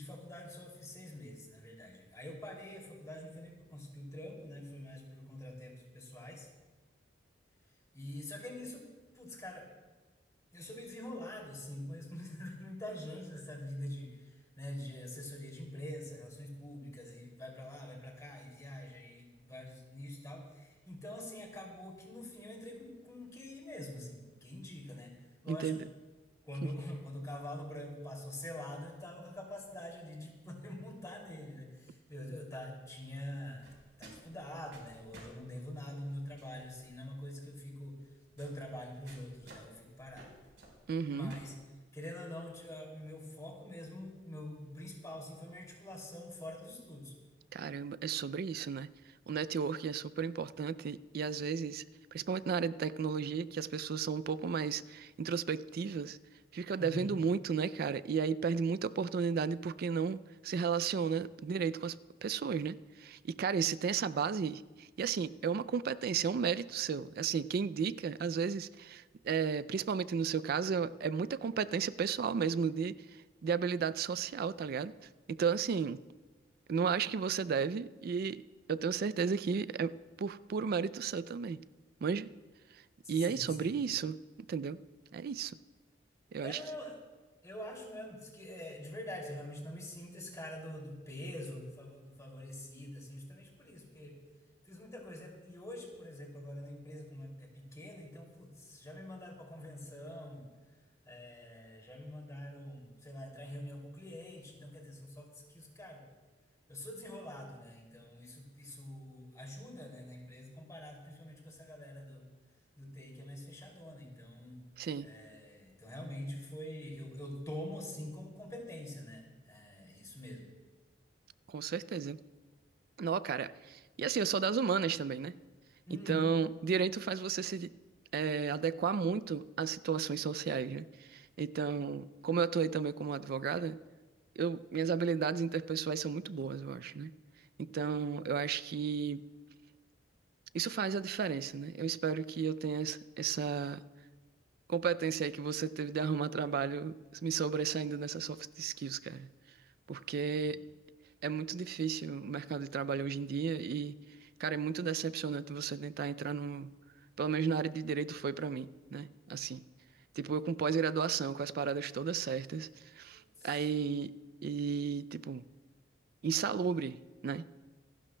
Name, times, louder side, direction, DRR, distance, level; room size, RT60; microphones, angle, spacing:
voice 1, 0.0-6.5 7.9-8.9 9.1-9.7 10.5-25.8 26.4-38.0 38.4-40.3 41.1-41.6 41.9-47.1 56.8-57.2 83.0-83.8 86.4-87.0 87.4-94.2 94.6-100.5 101.0-106.0 106.7-112.3 112.8-114.6 115.0-120.5 125.9-126.3 150.4-150.6 163.1-163.6, left 1 dB, 20° left, 0 dB, 2.6 m, -45 dB
voice 2, 25.5-25.8 40.9-41.3 47.5-48.9 49.3-51.8 52.1-56.2 56.5-62.0 62.2-73.0 73.4-74.9 75.3-76.0 76.7-78.4 78.7-79.9 80.2-81.6 82.0-82.3 83.1-84.2 84.5-84.8 85.1-85.6 86.3-86.6 114.8-115.1 121.5-122.2 123.0-125.3 126.1-127.7 128.1-133.8 134.4-137.1 137.6-139.2 140.5-143.8 144.7-146.9 147.2-149.3 149.9-150.6 151.2-153.9 154.2-156.7 157.2-159.6 160.2-164.1 164.4-165.4 166.2-167.4, right 6 dB, 55° right, 16 dB, 0.3 m, -33 dB
sound 1, 33.5-41.3, right 2 dB, 90° right, 4.3 m, -58 dB
26.5 x 12.0 x 2.2 m, 1.3 s
head